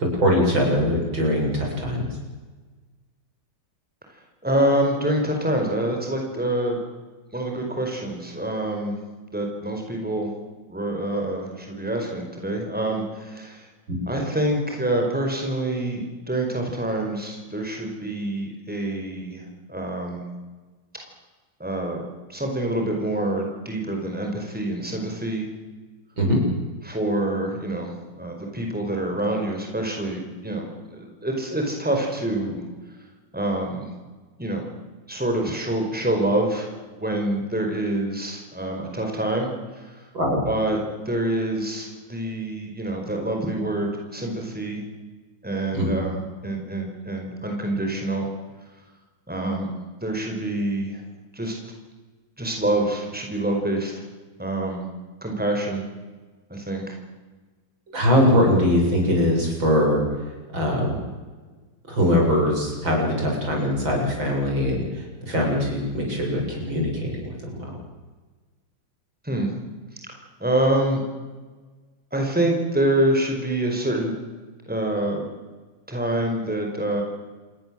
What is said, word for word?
supporting each other during tough times? Um, during tough times, uh, that's like uh, one of the good questions um, that most people re- uh, should be asking today. Um, I Mhm. think uh, personally, during tough times, there should be a um, uh, something a little bit more deeper than empathy and sympathy Mhm. for you know uh, the people that are around you, especially you know it's it's tough to um, you know, sort of show show love when there is um, a tough time, Right. but there is the you know that lovely word sympathy and Mhm. um, and and and unconditional. Um, there should be just just love. It should be love based, um, compassion. I think. How important do you think it is for, um, whomever's having a tough time inside the family and the family to make sure they're communicating with them well? Hmm. Um, I think there should be a certain uh, time that uh,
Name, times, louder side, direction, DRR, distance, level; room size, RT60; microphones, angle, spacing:
voice 1, 0.0-2.0 13.9-14.0 26.2-26.4 40.1-40.4 45.7-45.9 57.9-61.0 61.9-67.8, equal, 70° right, 0 dB, 8.3 m, -22 dB
voice 2, 4.4-6.8 7.3-9.0 9.3-10.3 10.7-13.7 14.1-20.2 21.6-25.5 26.8-32.6 33.3-33.9 34.4-34.6 35.1-36.7 37.0-40.0 40.5-40.8 41.1-44.8 45.4-48.3 49.3-49.7 50.0-51.0 51.3-51.6 52.4-53.9 54.4-54.8 55.2-55.8 56.5-56.9 69.2-69.5 70.4-71.0 72.1-74.1 74.7-75.2 75.9-77.0, right 1 dB, 5° right, 1 dB, 5.2 m, -26 dB
28.5 x 22.0 x 7.9 m, 1.3 s
omnidirectional pair, 2.2 m